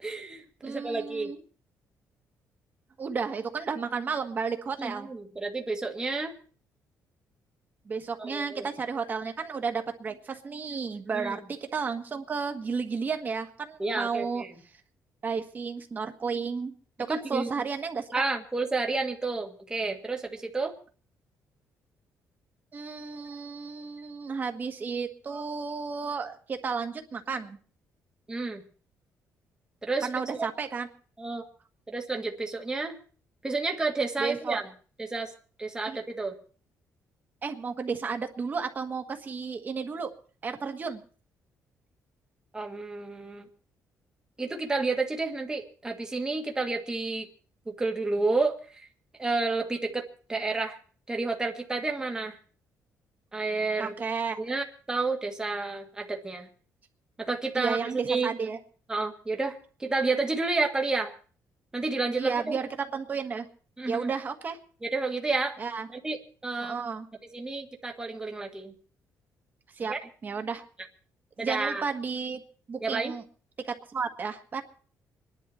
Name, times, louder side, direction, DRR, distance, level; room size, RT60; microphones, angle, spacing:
voice 1, 0.0-1.3 4.8-6.4 8.2-8.7 11.1-11.4 13.8-14.5 17.1-17.5 18.1-20.7 28.3-28.7 29.8-30.1 30.4-30.5 31.2-31.4 31.9-33.0 33.4-34.7 35.0-35.3 35.6-36.4 42.5-43.5 44.4-47.3 47.7-48.5 49.2-50.8 51.1-52.4 53.3-53.9 54.4-56.5 57.2-58.5 58.9-61.1 61.7-62.6 63.8-64.1 64.8-65.6 65.9-66.2 66.4-66.9 67.3-68.7 69.9-70.0 71.4-71.8 72.8-73.1, right 3 dB, 10° right, 3 dB, 1.7 m, -30 dB
voice 2, 0.6-1.4 3.0-5.1 7.8-14.4 15.2-16.7 17.1-18.2 22.7-27.6 30.0-30.9 34.2-34.6 35.9-36.0 37.4-40.1 40.4-41.0 53.8-54.4 57.6-58.6 62.2-63.5 63.9-64.6 65.6-65.9 66.6-67.1 69.8-69.9 70.2-70.6 71.4-72.4 72.7-73.2 73.6-74.6, right 5 dB, 30° right, 6 dB, 1.5 m, -32 dB
25.0 x 11.0 x 4.3 m, 0.41 s
cardioid pair, 160°, 6 cm